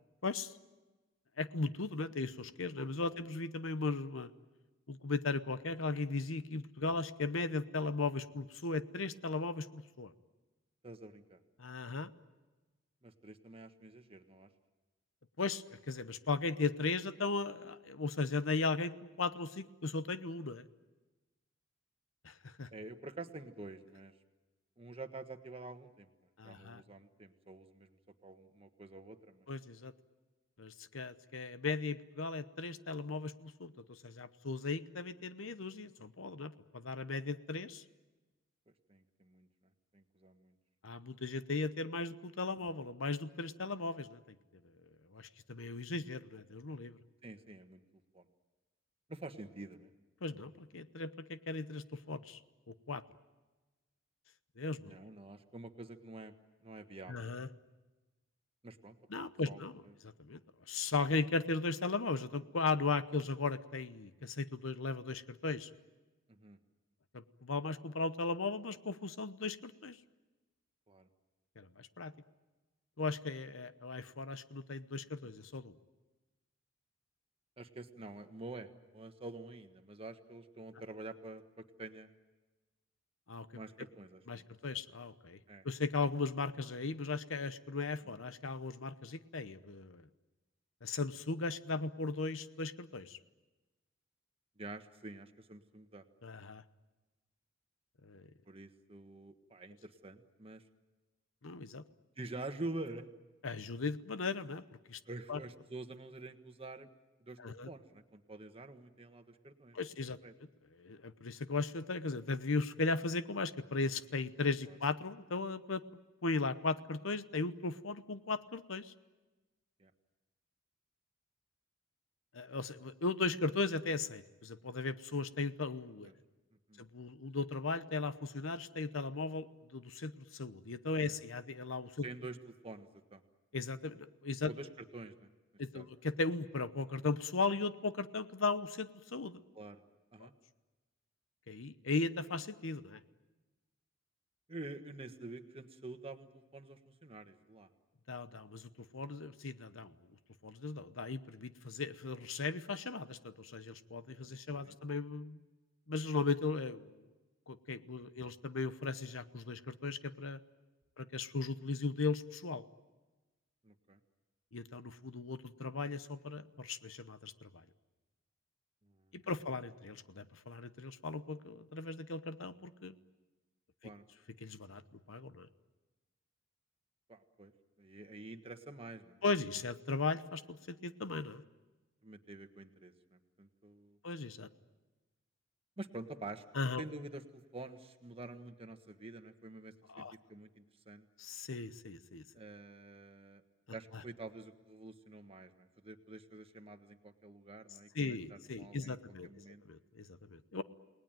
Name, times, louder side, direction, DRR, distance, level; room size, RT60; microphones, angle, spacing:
voice 1, 0.2-0.5 1.4-4.3 4.9-10.1 11.6-12.1 15.4-20.7 22.2-22.7 26.4-26.8 29.5-29.9 30.6-37.8 40.8-44.4 45.1-47.0 50.2-52.4 52.7-53.0 54.6-54.9 57.1-57.5 59.1-60.4 60.7-65.7 67.1-70.0 71.6-72.1 73.0-75.7 83.3-83.5 84.3-85.4 85.6-90.1 90.8-93.2 96.2-96.6 98.0-98.2 101.4-101.8 103.4-104.6 104.9-105.0 105.3-105.4 107.4-107.7 109.7-110.2 110.8-118.9 122.3-126.1 126.8-129.5 129.7-132.1 133.5-134.5 135.6-139.4 140.2-140.3 141.5-143.0 148.1-149.9 150.4-155.4 155.9-157.0 157.5-160.4 161.0-162.6 164.5-167.6 169.1-173.0 174.4-174.8 175.1-175.5 179.2-181.4 184.0-184.5 186.5-186.8 189.9-190.1 191.2-192.2 193.9-194.0 197.9-199.3 199.7-200.6, left 3 dB, 90° left, 13 dB, 0.9 m, -37 dB
voice 2, 10.8-11.4 13.0-14.5 22.7-24.1 24.8-26.1 26.4-28.0 28.2-29.5 38.9-39.5 39.9-40.5 47.2-47.8 48.1-48.3 49.1-49.9 54.9-56.3 56.6-57.4 58.6-59.6 59.9-60.0 66.3-66.6 70.9-71.1 75.2-75.3 77.6-82.1 83.5-84.6 85.5-85.6 88.0-88.2 94.6-96.0 98.5-100.6 102.2-103.1 105.1-106.9 107.2-109.8 110.2-110.3 114.7-114.8 119.8-119.9 126.0-126.1 126.7-126.8 131.0-131.2 132.0-132.4 132.6-133.2 134.5-135.3 135.7-135.9 139.5-139.8 140.1-140.3 144.5-147.7 154.3-154.8 158.2-158.3 163.6-164.0 168.8-169.3 173.8-174.0 177.1-177.5 177.8-179.2 182.0-184.0 185.8-186.4 186.8-191.0 192.3-193.4 193.7-199.0 199.2-199.6, right 2 dB, 30° right, 7 dB, 1.4 m, -48 dB
29.0 x 19.0 x 9.1 m, 1.2 s
head